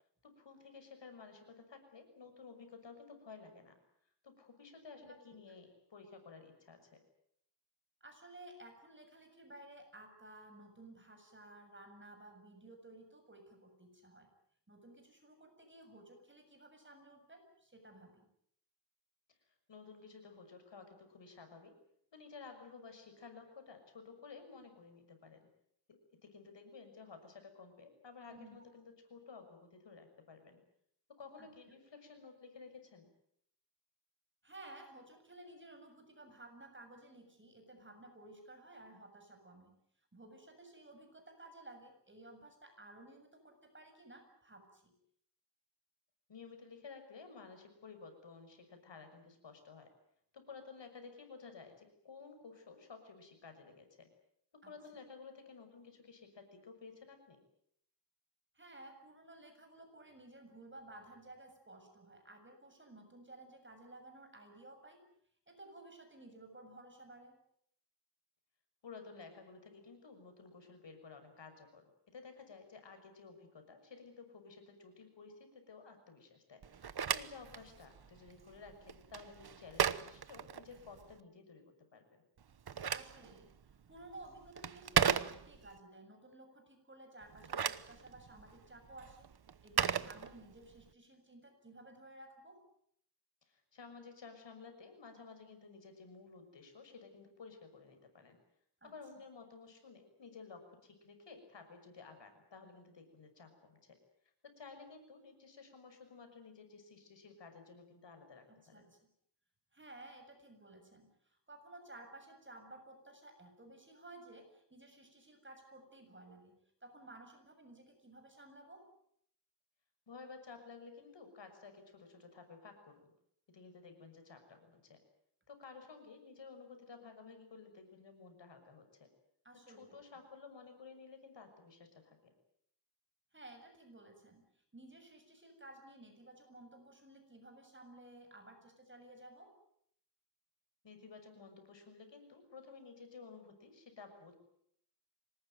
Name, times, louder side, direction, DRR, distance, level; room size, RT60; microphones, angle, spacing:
voice 1, 0.2-3.7 4.2-7.0 19.7-21.7 22.1-25.4 25.9-30.6 31.1-33.1 46.3-49.9 50.3-54.1 54.7-57.4 68.8-71.8 72.1-81.6 81.9-82.0 93.5-98.4 98.8-104.0 104.4-108.8 120.1-123.1 123.5-125.0 125.5-129.1 129.7-132.2 140.8-144.3, left 4 dB, 85° left, 7 dB, 6.4 m, -54 dB
voice 2, 4.9-5.4 8.0-14.3 14.7-18.3 28.3-28.6 31.4-31.5 34.4-44.9 54.6-54.7 58.5-65.0 65.5-67.4 82.9-89.3 89.6-92.6 98.8-98.9 108.5-109.0 109.7-118.9 129.4-130.0 133.3-139.5, right 2 dB, 25° right, 5 dB, 7.2 m, -55 dB
Telephone, 76.6-81.1 82.4-85.8 87.2-90.8, right 7 dB, 60° right, 1.1 m, -37 dB
25.5 x 20.0 x 9.3 m, 0.71 s
wide cardioid pair, 125°, 42 cm